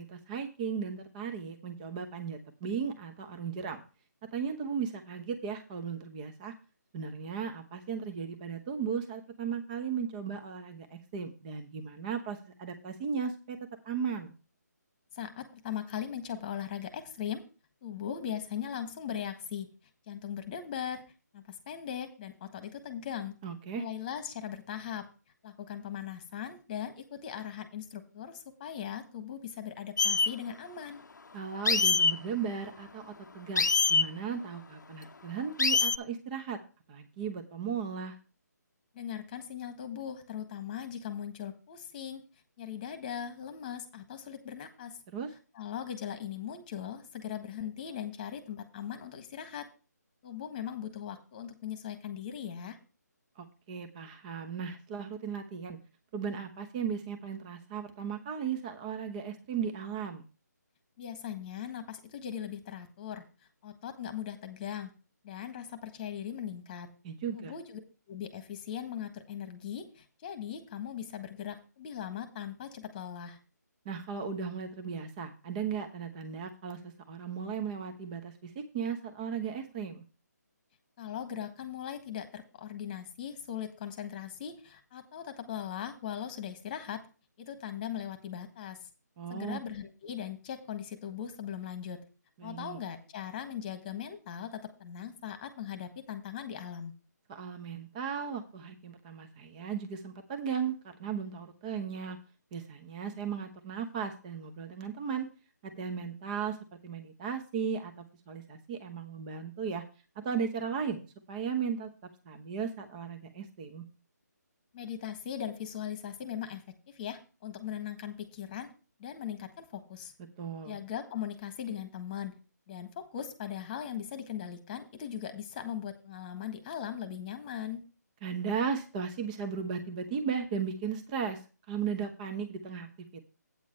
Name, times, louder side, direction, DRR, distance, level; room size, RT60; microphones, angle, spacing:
voice 1, 0.0-3.8 4.3-6.5 6.9-13.6 13.8-14.3 23.4-23.8 31.3-36.6 36.9-38.2 45.1-45.3 53.4-55.8 56.1-60.2 67.0-67.5 73.8-80.0 89.2-89.6 92.4-92.8 97.3-102.2 102.5-105.3 105.6-106.6 106.8-109.8 110.2-111.0 111.3-111.9 112.3-113.8 120.4-120.8 128.2-131.4 131.7-132.9, right 6 dB, 25° right, 6 dB, 0.9 m, -36 dB
voice 2, 15.1-17.4 17.8-19.7 20.1-21.0 21.3-23.3 23.7-25.1 25.4-31.0 38.9-42.2 42.6-45.0 45.5-49.7 50.2-52.8 61.0-63.2 63.6-64.9 65.2-66.9 67.3-67.8 68.1-73.4 81.0-87.0 87.4-88.8 89.3-92.1 92.4-96.9 114.7-118.7 119.0-120.1 120.6-122.3 122.7-127.8, left 9 dB, 25° left, 9 dB, 1.4 m, -39 dB
sound 1, 30.0-30.3 31.7-32.1 33.6-34.1 35.6-36.0, left 4 dB, 80° left, 0.6 m, -24 dB
8.9 x 7.2 x 4.4 m, 0.33 s
figure-of-eight pair, 155°, 10 cm